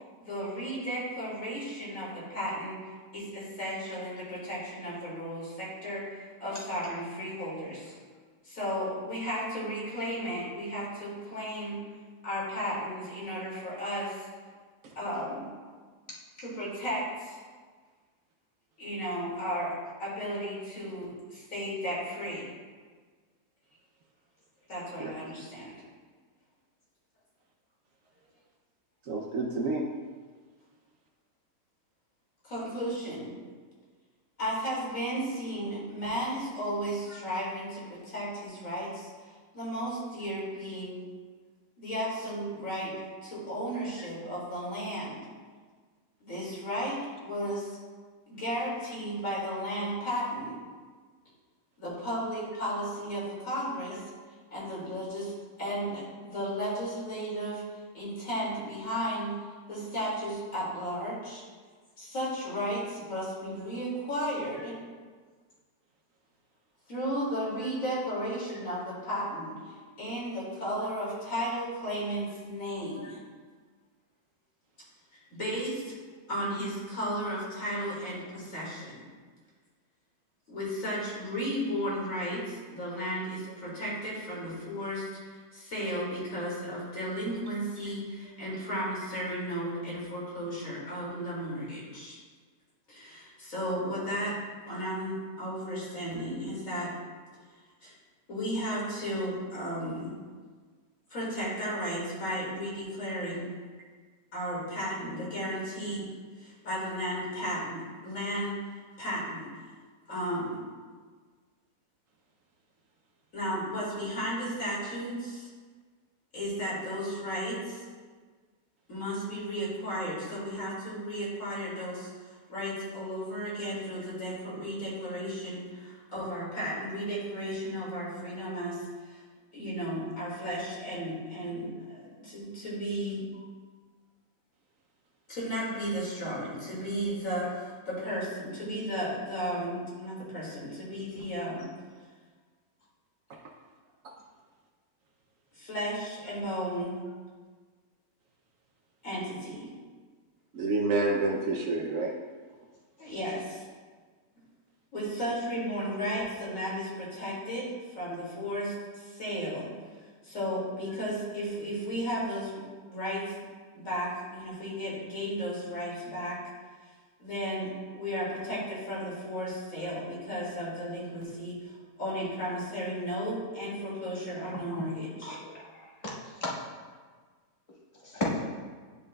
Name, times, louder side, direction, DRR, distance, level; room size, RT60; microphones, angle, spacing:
voice 1, 0.2-2.8 3.1-7.9 8.4-11.8 12.2-14.3 15.0-15.5 16.4-17.4 18.8-22.5 24.7-25.7 32.4-33.3 34.4-39.1 39.5-41.1 41.8-42.9 43.2-45.2 46.2-47.8 48.3-50.6 51.8-54.0 54.5-55.3 55.6-57.6 57.9-59.3 59.7-61.4 62.0-64.8 66.9-73.2 75.3-75.9 76.3-79.1 80.5-85.1 85.5-92.2 92.9-94.4 94.7-96.9 97.8-97.9 98.3-100.1 101.1-103.5 104.3-106.1 106.4-108.6 109.0-109.5 110.1-110.6 113.3-115.5 116.3-117.8 118.9-129.2 129.5-133.3 135.3-141.7 145.5-147.0 149.0-149.7 153.0-153.6 154.9-157.7 158.0-159.7 160.2-163.4 163.7-166.4 167.2-171.7 172.0-175.4, equal, 55° left, -7 dB, 2.6 m, -34 dB
voice 2, 29.1-29.8 150.5-152.1, right 2 dB, 65° right, 1 dB, 0.9 m, -28 dB
voice 3, 175.2-176.1 176.4-176.5 178.0-178.5, left 1 dB, 20° left, -6 dB, 1.3 m, -35 dB
10.5 x 5.3 x 2.2 m, 1.5 s
omnidirectional pair, 1.6 m